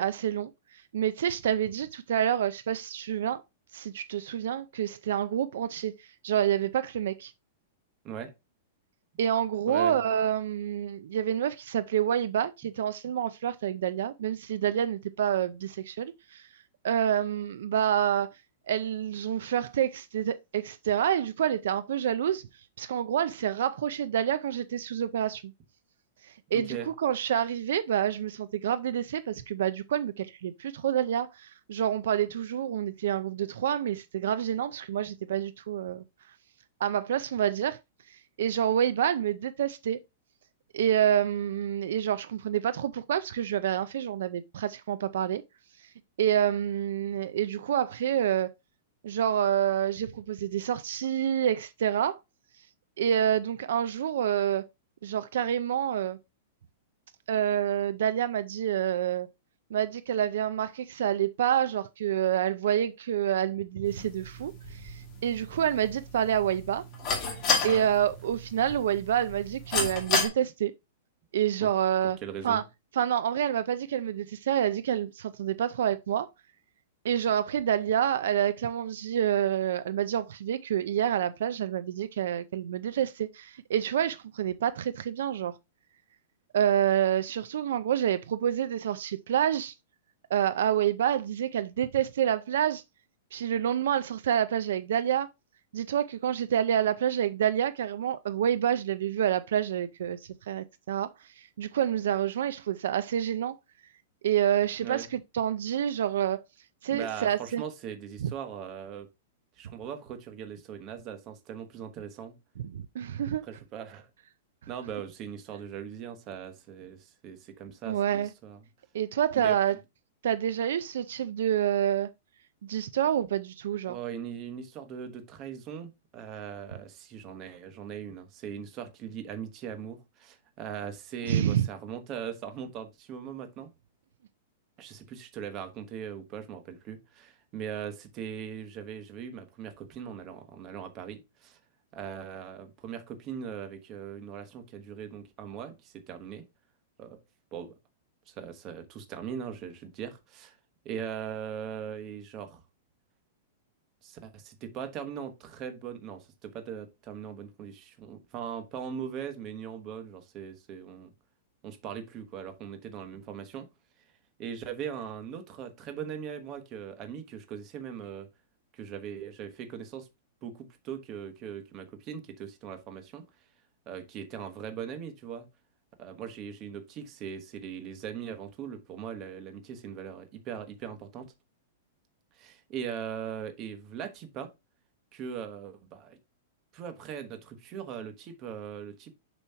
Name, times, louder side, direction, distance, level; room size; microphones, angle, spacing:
voice 1, 0.0-3.4 3.7-7.3 9.2-16.5 16.8-18.3 18.7-22.5 22.8-25.4 26.2-36.0 36.8-37.8 38.1-40.0 40.7-45.4 46.2-48.5 49.0-52.2 53.0-54.6 55.0-56.2 57.3-59.3 59.7-66.8 67.6-70.7 71.3-72.2 72.4-72.6 73.0-76.3 77.0-85.6 86.5-89.7 90.3-92.8 93.3-95.3 95.7-103.5 104.2-106.4 106.8-107.6 108.2-108.3 112.7-113.4 117.9-118.3 118.9-119.7 120.2-122.1 122.6-124.0 131.2-131.7, right 10 dB, 65° right, 0.4 m, -28 dB
voice 2, 9.7-10.0 26.5-26.9 67.6-67.9 71.6-71.7 72.2-72.6 104.8-105.1 106.9-109.1 109.6-112.3 113.4-114.1 114.7-118.6 119.3-119.5 123.9-133.7 134.8-141.6 141.9-146.4 147.0-147.2 147.5-147.7 148.3-150.6 150.8-152.6 154.0-161.1 161.6-163.7 164.4-168.3 168.7-170.1 170.4-173.2 173.9-175.4 176.0-181.3 182.3-184.5 185.1-186.2 186.7-189.1, right 8 dB, 20° right, 1.0 m, -40 dB
sound 1, 63.8-70.3, left 4 dB, 25° left, 2.1 m, -32 dB
6.9 x 3.0 x 5.6 m
supercardioid pair, 175°, 0 cm